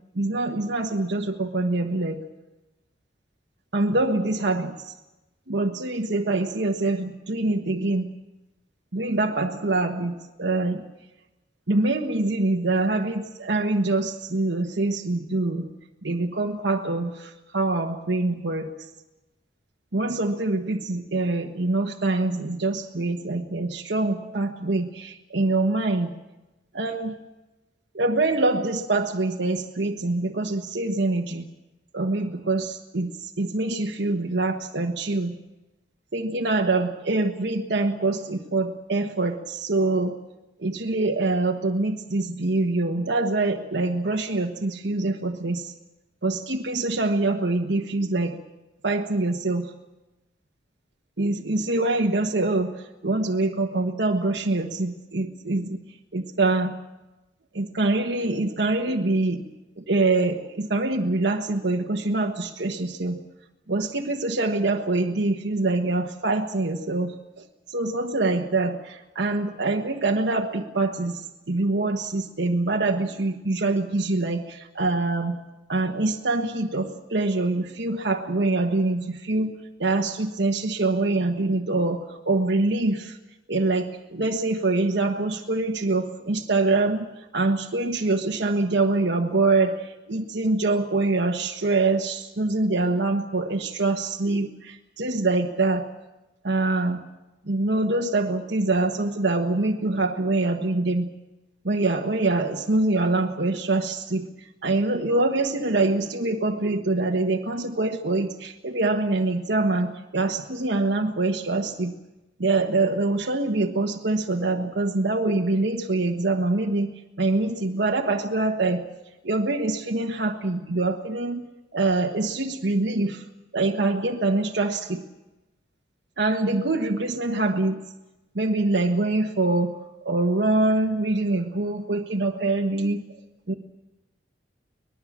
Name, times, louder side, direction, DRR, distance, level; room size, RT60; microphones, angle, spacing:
voice 1, 0.1-2.2 3.7-4.9 5.5-8.1 8.9-10.8 11.7-15.7 16.0-18.7 19.9-26.1 26.7-27.2 27.9-31.4 31.9-35.3 36.1-40.2 40.6-45.7 46.2-48.4 48.8-49.7 51.2-55.8 56.1-56.8 57.5-59.4 59.8-63.2 63.7-71.2 71.5-75.4 75.7-79.5 79.8-83.2 83.5-95.9 96.4-97.0 97.4-101.1 101.6-104.3 104.6-111.9 112.4-116.9 117.2-118.8 119.2-121.4 121.7-123.2 123.5-125.0 126.2-127.8 128.3-133.0 133.5-133.6, right 2 dB, 75° right, 0 dB, 1.4 m, -24 dB
24.5 x 20.0 x 7.4 m, 1.0 s
head